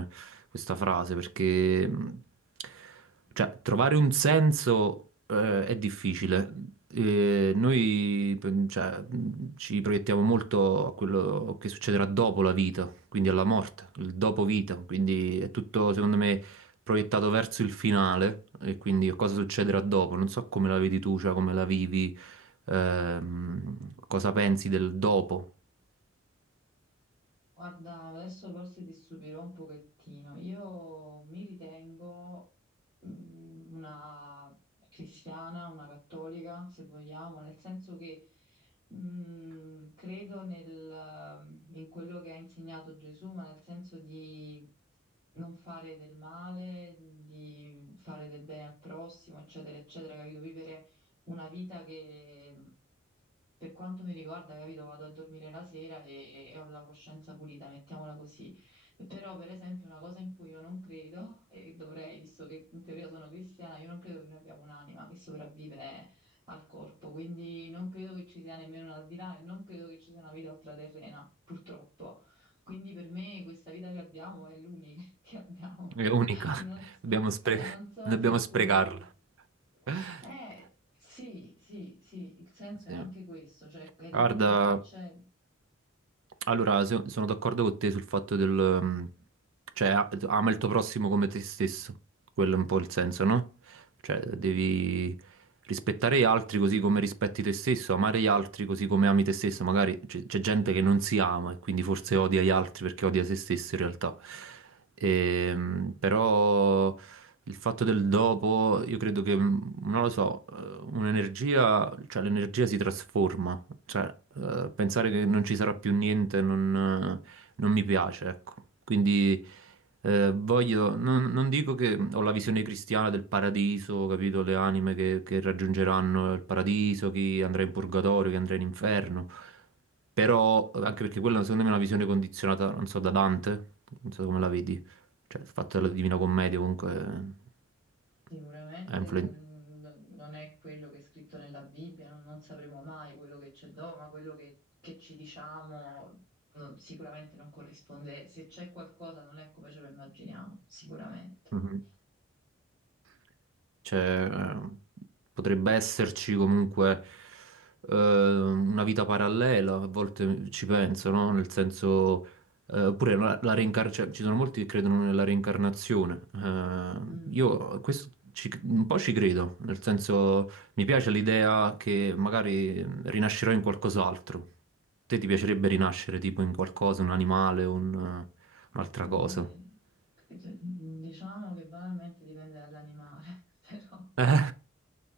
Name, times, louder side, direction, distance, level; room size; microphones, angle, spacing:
voice 1, 0.0-2.2 2.6-3.0 3.4-5.0 5.3-22.4 22.7-25.4 76.0-76.6 77.0-77.7 78.1-78.9 79.9-80.2 82.9-83.0 84.1-84.8 86.5-89.1 89.8-91.9 92.4-95.1 95.7-104.6 105.0-113.6 113.9-118.4 118.9-119.6 120.0-129.5 130.2-133.6 134.1-134.8 135.3-137.3 138.9-139.3 151.5-151.8 153.8-154.8 155.4-157.5 157.9-162.3 162.7-168.0 168.4-174.4 175.1-178.2 178.7-179.5 184.2-184.5, right 5 dB, 85° right, 0.5 m, -27 dB
voice 2, 27.6-32.4 33.0-34.6 34.9-44.7 45.3-52.7 53.6-76.0 76.3-77.2 77.4-79.0 79.7-80.7 81.0-85.2 138.3-144.5 144.8-146.2 146.5-151.3 167.1-167.4 179.0-179.7 180.3-184.1, left 1 dB, 20° right, 2.6 m, -45 dB
5.4 x 2.7 x 3.5 m
head